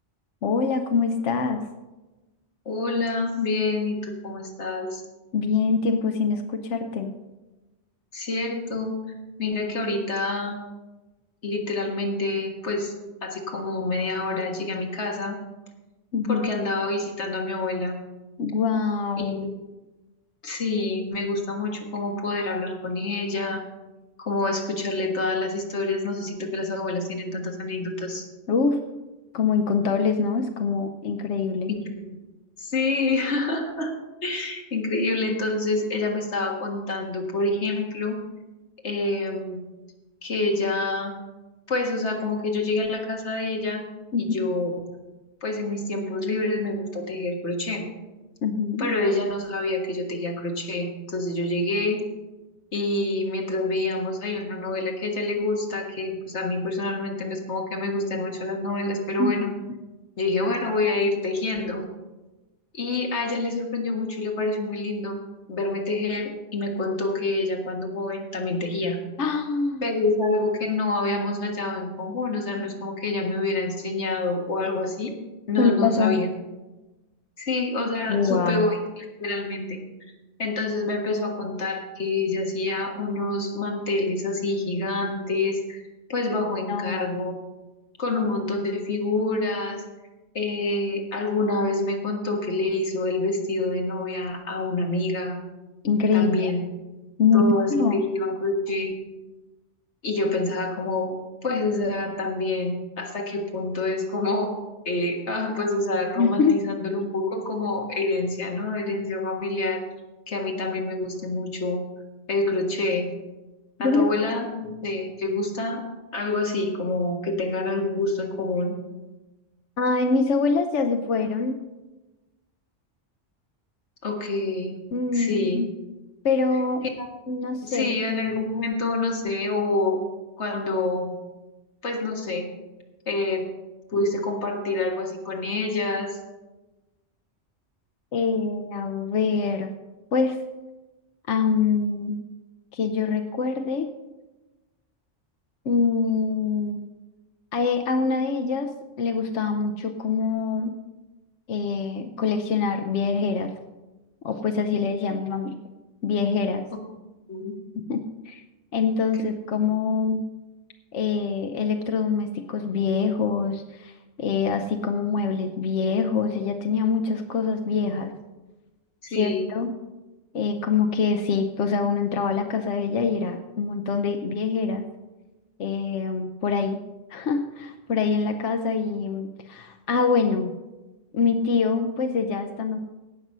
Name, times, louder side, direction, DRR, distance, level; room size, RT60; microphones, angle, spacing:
voice 1, 0.4-1.6 5.3-7.1 16.1-16.5 18.4-19.5 28.5-28.8 29.3-31.7 44.1-44.5 48.4-48.9 59.2-59.3 69.2-69.9 75.6-76.1 78.1-78.7 86.7-87.2 95.8-96.5 97.2-97.4 97.7-98.0 106.2-106.6 113.8-114.1 119.8-121.6 124.9-125.7 126.2-126.8 127.3-127.9 138.1-139.7 140.1-140.4 141.3-142.2 142.7-143.9 145.7-146.8 147.5-148.7 149.0-150.7 151.5-153.5 154.2-155.6 156.0-156.7 157.9-158.4 158.7-160.2 160.9-168.1 169.1-169.8 170.3-174.8 175.6-176.8 177.1-180.5 181.1-182.8, left 5 dB, 90° left, 5 dB, 1.0 m, -24 dB
voice 2, 2.7-5.0 8.1-9.0 9.4-10.6 11.4-12.9 13.2-15.4 16.3-17.9 19.2-19.5 20.4-23.6 24.2-28.3 31.7-32.1 32.6-33.9 34.2-38.2 38.8-39.6 40.2-41.1 41.7-43.8 44.2-44.9 45.4-47.9 48.8-52.0 52.7-59.5 60.2-61.9 62.7-65.2 65.5-69.0 69.8-75.1 75.5-76.3 77.4-79.8 80.4-85.8 86.1-87.4 88.0-89.8 90.4-95.4 96.1-96.6 97.3-99.0 100.0-104.6 104.9-109.8 110.3-111.8 112.3-113.1 113.8-115.8 116.1-118.8 124.0-124.8 125.1-125.7 126.8-127.1 127.6-130.0 130.4-131.1 131.8-132.5 133.1-133.5 133.9-136.2 157.3-157.6 169.0-169.5, left 2 dB, 70° left, 2 dB, 1.9 m, -27 dB
17.5 x 6.1 x 5.4 m, 1.1 s
omnidirectional pair, 1.2 m